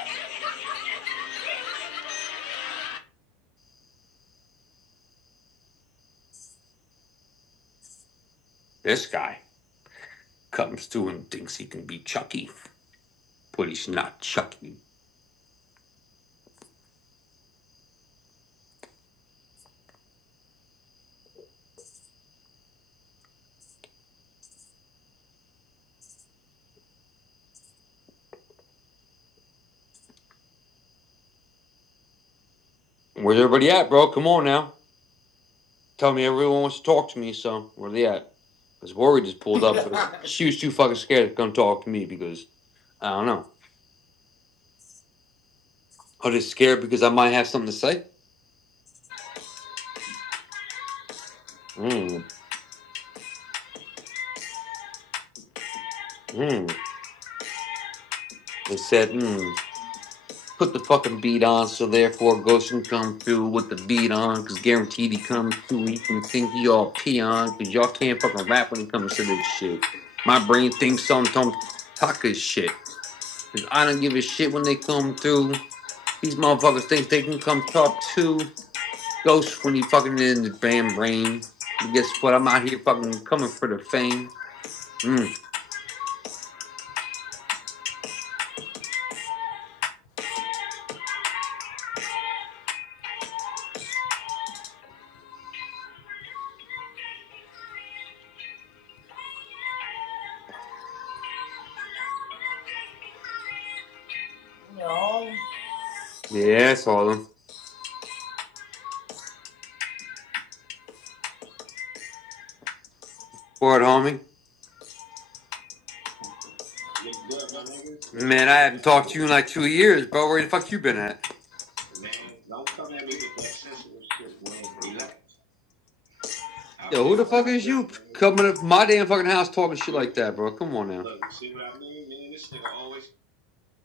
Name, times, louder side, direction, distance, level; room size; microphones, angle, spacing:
voice 1, 0.0-3.0 39.5-40.3 49.1-61.4 61.6-64.1 64.3-66.9 67.3-67.9 68.2-72.3 72.7-81.0 81.2-83.6 84.0-89.9 90.2-106.6 107.1-107.2 107.5-112.7 113.0-113.5 114.7-117.4 118.0-118.1 118.4-118.5 119.3-119.4 120.4-120.5 121.5-122.3 122.7-123.8 124.1-125.1 126.2-127.1 128.6-128.7 129.8-130.0 132.5-132.9, left 10 dB, 55° left, 0.8 m, -35 dB
voice 2, 8.8-9.4 10.0-10.1 10.5-12.5 13.6-14.7 33.2-34.7 36.0-38.2 38.8-39.7 40.3-42.4 43.0-43.4 46.2-48.0 51.8-52.2 56.3-56.7 58.7-59.5 60.6-69.8 70.3-71.5 72.0-72.7 73.7-75.6 76.2-78.5 79.2-81.4 81.9-84.2 85.0-85.3 106.3-107.2 113.6-114.2 118.1-121.1 126.9-127.8 128.1-131.0, left 5 dB, 20° left, 0.6 m, -22 dB
voice 3, 117.0-119.2 121.9-125.2 126.1-126.2 126.8-128.2 129.9-130.1 130.9-133.1, right 3 dB, 80° right, 1.2 m, -39 dB
5.4 x 2.4 x 3.8 m
figure-of-eight pair, 80°, 0 cm